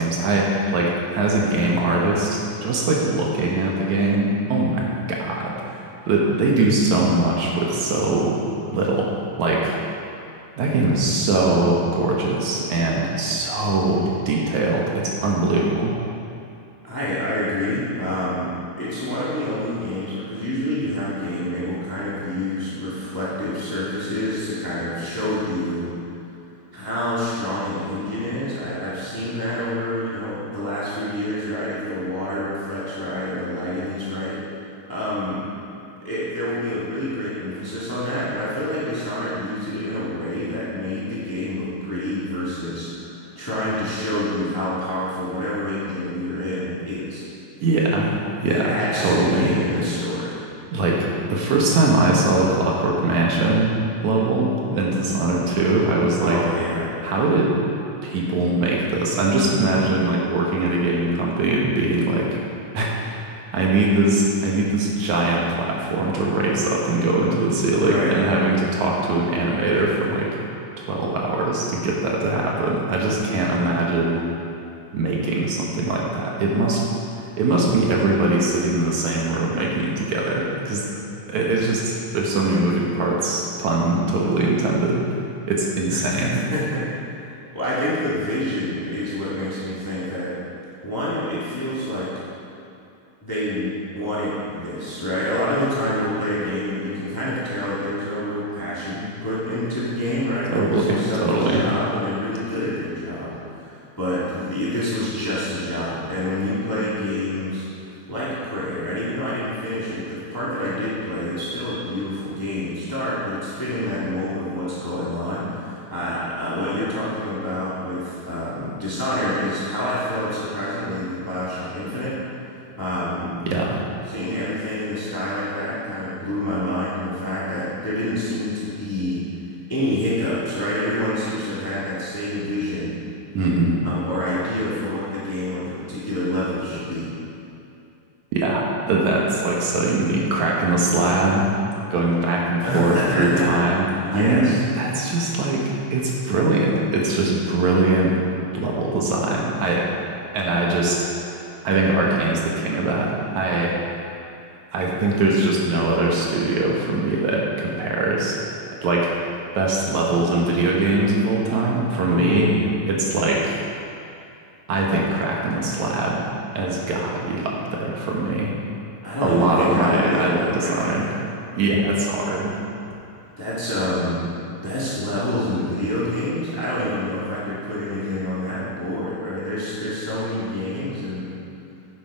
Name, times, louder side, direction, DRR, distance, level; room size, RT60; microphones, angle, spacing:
voice 1, 0.0-8.4 8.7-9.1 9.4-9.8 10.6-15.9 47.6-49.5 50.7-53.7 54.0-56.4 57.0-57.6 58.0-62.4 62.7-63.3 63.5-70.4 70.8-74.2 74.9-76.8 77.4-80.8 81.3-85.1 85.5-86.4 100.5-101.7 123.5-123.9 133.3-133.8 138.3-141.5 141.9-143.8 144.1-148.1 148.5-149.9 150.3-151.4 151.6-153.8 154.7-158.4 158.8-159.1 159.5-162.5 162.9-163.6 164.7-166.2 166.6-168.5 169.2-171.1 171.6-172.5, right 2 dB, 70° right, -2 dB, 2.5 m, -21 dB
voice 2, 16.8-25.9 26.7-34.4 34.9-35.4 36.0-47.2 48.4-50.3 56.2-56.9 67.7-68.2 85.9-90.3 90.8-92.2 93.2-107.6 108.1-122.2 122.7-123.4 124.1-129.2 129.7-133.0 133.8-137.1 142.6-143.5 144.0-144.6 162.1-162.7 169.0-171.1 173.4-174.2 174.5-181.3, left 1 dB, 10° left, -9 dB, 1.7 m, -27 dB
9.9 x 7.8 x 5.0 m, 2.7 s
omnidirectional pair, 3.6 m